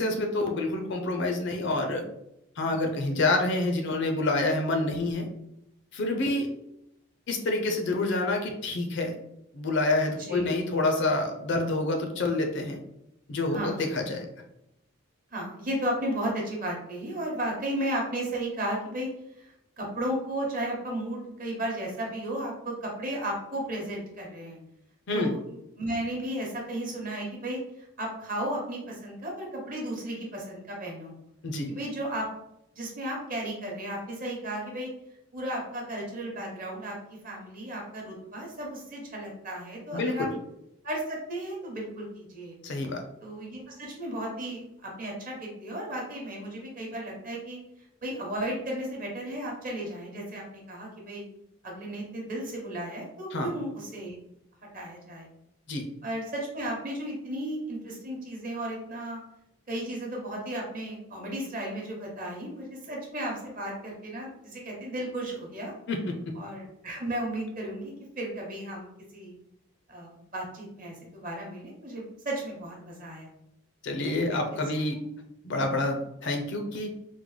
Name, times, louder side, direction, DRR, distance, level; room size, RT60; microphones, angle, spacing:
voice 1, 0.0-2.1 2.6-5.3 5.9-6.5 7.3-9.2 9.5-12.8 13.3-14.3 25.1-25.3 31.4-31.7 39.9-40.3 42.6-43.0 53.3-53.5 55.7-55.8 65.9-66.3 73.8-75.0 75.4-76.9, left 2 dB, 55° left, 4 dB, 0.5 m, -27 dB
voice 2, 13.5-13.8 15.3-19.1 19.4-24.6 25.1-31.1 31.7-32.3 32.7-34.9 35.3-40.3 40.8-42.6 43.2-47.6 48.0-51.2 51.6-54.2 54.6-55.3 56.0-59.2 59.7-65.7 66.3-69.3 69.9-73.3 74.0-74.4, right 1 dB, 40° right, -1 dB, 0.9 m, -34 dB
3.7 x 2.0 x 3.1 m, 0.81 s
head